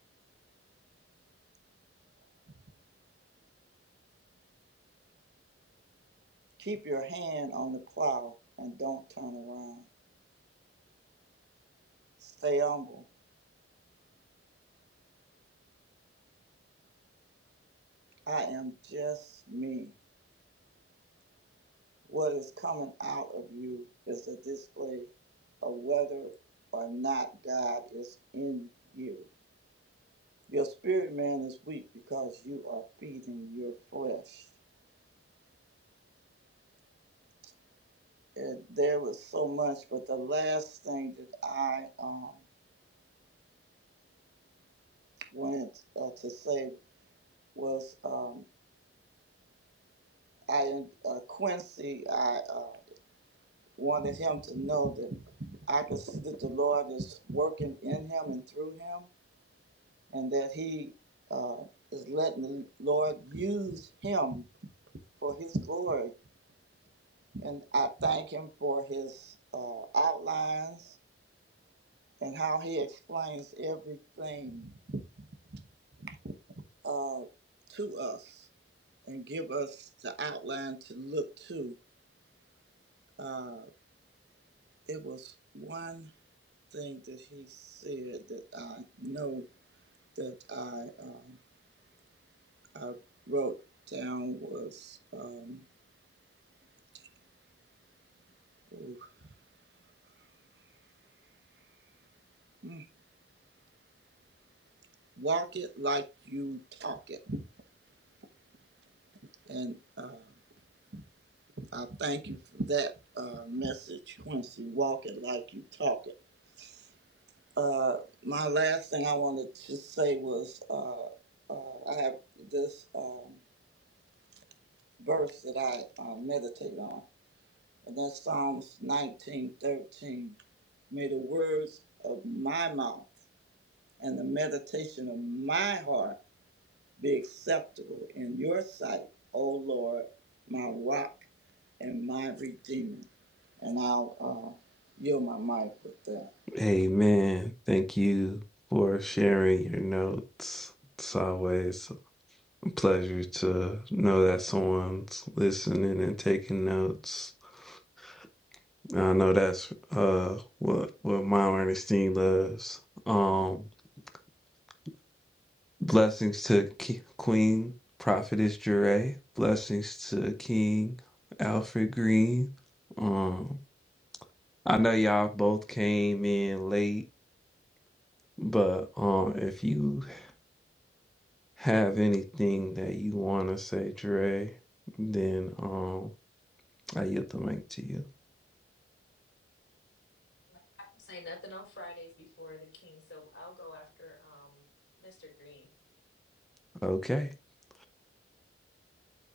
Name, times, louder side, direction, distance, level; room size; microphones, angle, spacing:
voice 1, 6.6-9.8 12.2-13.0 18.3-19.9 22.1-25.1 25.6-26.3 26.7-28.7 28.9-29.2 30.5-34.4 38.4-42.4 45.3-45.7 45.9-46.8 47.6-48.4 50.5-52.8 53.8-59.1 60.1-60.9 61.3-64.5 65.2-66.1 67.3-71.0 72.2-75.3 75.5-75.6 76.0-76.3 76.8-77.3 77.7-78.5 79.1-81.7 83.2-83.7 84.9-86.1 86.7-89.4 90.2-91.4 92.7-93.0 93.3-93.6 93.9-95.6 98.7-99.1 102.6-102.9 105.2-107.4 109.5-110.3 110.9-111.0 111.6-116.1 116.6-116.8 117.6-121.2 121.5-123.4 125.0-127.0 127.9-130.3 130.9-133.0 134.0-136.2 137.0-139.1 139.3-140.1 140.5-141.1 141.8-143.1 143.6-144.6 145.0-146.3, right 3 dB, 65° right, 1.1 m, -34 dB
voice 2, 146.5-148.4 148.7-150.7 151.0-152.0 152.6-158.3 158.9-162.8 163.1-163.7 165.8-167.7 168.0-171.0 171.4-172.5 173.0-173.6 174.6-177.1 178.4-180.3 181.6-184.6 185.0-186.1 186.9-188.0 196.8-197.3, equal, ahead, 0.6 m, -28 dB
voice 3, 190.5-194.7 195.0-195.7, left 1 dB, 80° left, 4.2 m, -48 dB
8.2 x 7.8 x 2.5 m
head